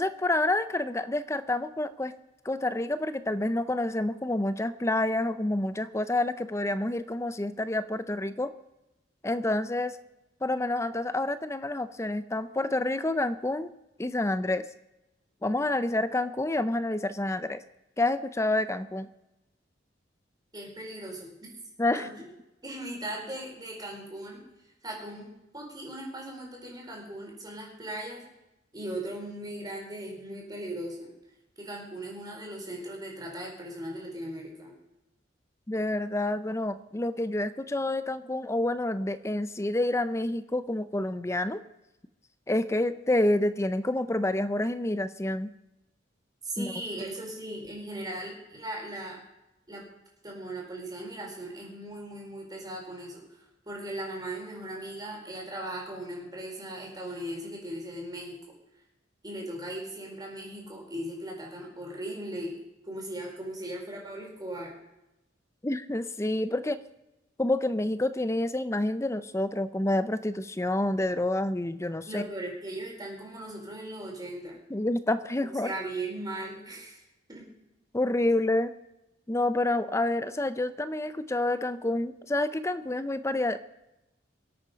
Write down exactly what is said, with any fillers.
Entonces, por ahora descarga- descartamos por- pues, Costa Rica porque tal vez no conocemos como muchas playas o como muchas cosas a las que podríamos ir como si estaría Puerto Rico. Entonces, por lo menos, entonces ahora tenemos las opciones. Están Puerto Rico, Cancún y San Andrés. Vamos a analizar Cancún y vamos a analizar San Andrés. ¿Qué has escuchado de Cancún? que es peligroso. En mitad de, de Cancún, o sea, con un, poqui- un espacio muy pequeño de Cancún son las playas y otro muy grande es muy peligroso, que Cancún es uno de los centros de trata de personas de Latinoamérica. De verdad, bueno, lo que yo he escuchado de Cancún, o bueno, de, en sí de ir a México como colombiano, es que te detienen como por varias horas en migración. No Sí, sé. eso sí, en general la, la, la, como la policía de inmigración es muy, muy, muy pesada con eso, porque la mamá de mi mejor amiga, ella trabaja con una empresa estadounidense que tiene sede en México y le toca ir siempre a México y dice que la tratan horrible, como si ella, como si ella fuera Pablo Escobar. Sí, porque como que en México tienen esa imagen de nosotros, como de prostitución, de drogas, y yo no Lo sé, peor es que ellos están como nosotros en los ochenta, ellos están o peor, sea, bien mal. horrible. No, pero a ver, o sea, yo también he escuchado de Cancún, ¿sabes que Cancún es muy paria-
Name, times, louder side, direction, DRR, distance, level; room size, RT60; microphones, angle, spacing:
voice 1, 0.0-2.1 2.4-8.5 9.2-10.0 10.4-13.7 14.0-14.6 15.4-17.6 18.0-19.1 21.8-22.1 35.7-41.6 42.5-45.5 46.6-46.7 65.6-66.8 67.4-72.3 74.7-75.7 77.9-78.7 79.3-83.6, left 1 dB, 15° left, 12 dB, 0.5 m, -28 dB
voice 2, 20.5-21.5 21.9-22.3 22.6-24.4 24.8-28.2 28.7-31.1 31.6-34.7 46.4-49.2 49.7-49.8 50.2-53.2 53.7-58.4 59.2-62.5 62.8-64.7 72.1-74.6 75.6-77.0 77.3-77.5, right 1 dB, 20° right, -1 dB, 4.4 m, -38 dB
25.0 x 8.6 x 5.1 m, 0.93 s
head